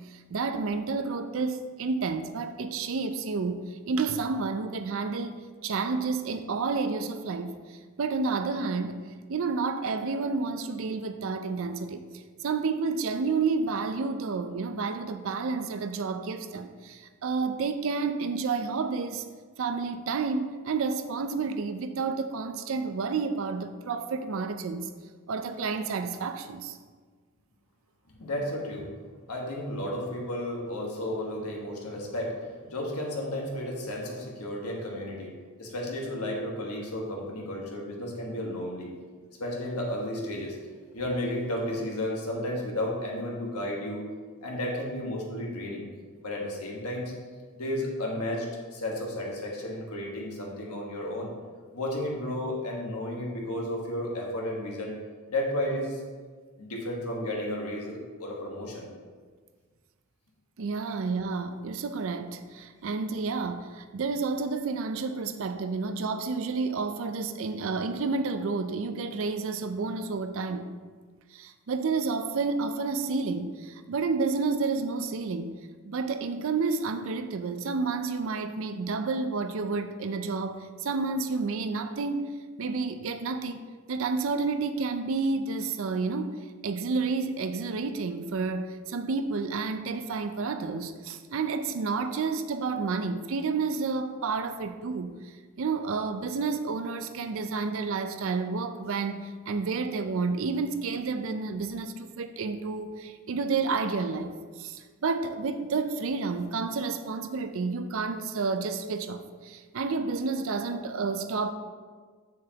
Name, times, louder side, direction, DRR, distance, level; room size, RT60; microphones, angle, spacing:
voice 1, 0.1-5.3 5.6-9.0 9.3-12.0 12.4-19.2 19.6-24.9 25.3-26.8 60.6-70.7 71.3-75.6 75.8-83.6 83.9-86.4 86.6-111.5, right 4 dB, 60° right, 9 dB, 0.4 m, -30 dB
voice 2, 28.1-28.9 29.3-35.3 35.6-38.9 39.4-40.6 40.9-44.0 44.4-45.8 46.2-47.1 47.5-51.3 51.7-54.9 55.3-56.0 56.6-58.9, left 1 dB, 85° left, -1 dB, 1.4 m, -33 dB
6.9 x 6.4 x 2.9 m, 1.5 s
head